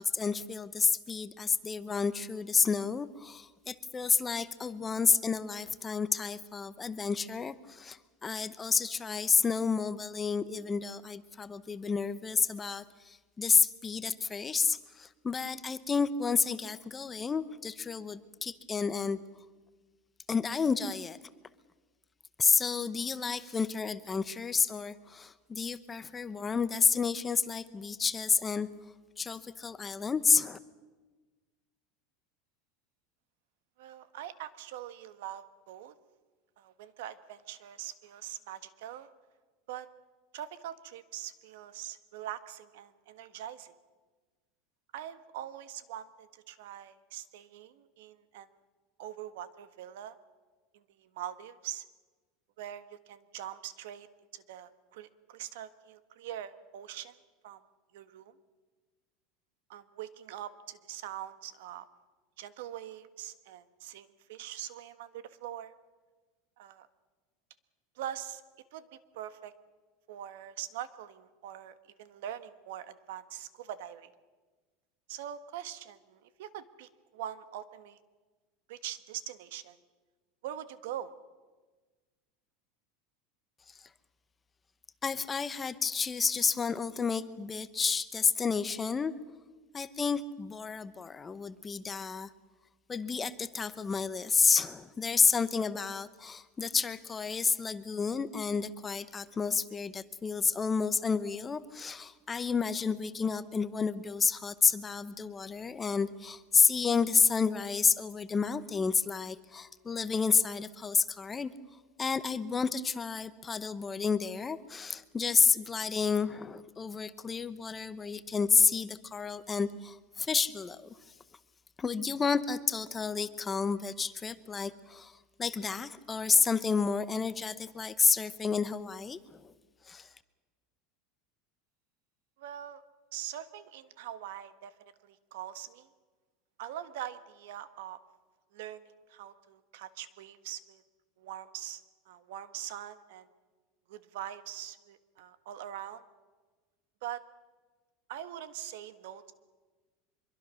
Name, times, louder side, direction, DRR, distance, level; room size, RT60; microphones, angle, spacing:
voice 1, 0.0-19.2 20.3-21.2 22.4-28.7 29.2-30.6 85.0-89.1 89.7-92.3 92.9-111.5 112.0-120.9 121.8-125.1 125.4-129.5 129.9-130.1, left 5 dB, 15° left, 13 dB, 0.8 m, -30 dB
voice 2, 33.8-35.9 36.6-39.1 39.7-39.9 40.3-43.7 44.9-48.5 49.0-50.1 50.7-51.8 52.6-54.1 54.3-57.1 57.4-57.6 57.9-58.3 59.7-61.9 62.4-65.7 66.6-66.9 67.9-68.4 68.7-69.5 70.1-74.1 75.1-78.0 78.7-79.8 80.4-81.1 132.4-132.8 133.1-135.9 136.6-138.0 138.5-140.8 141.2-143.3 143.9-146.0 147.0-147.2 148.1-149.3, right 11 dB, 75° right, 13 dB, 1.5 m, -43 dB
24.5 x 23.0 x 6.4 m, 1.3 s
supercardioid pair, 155°, 0 cm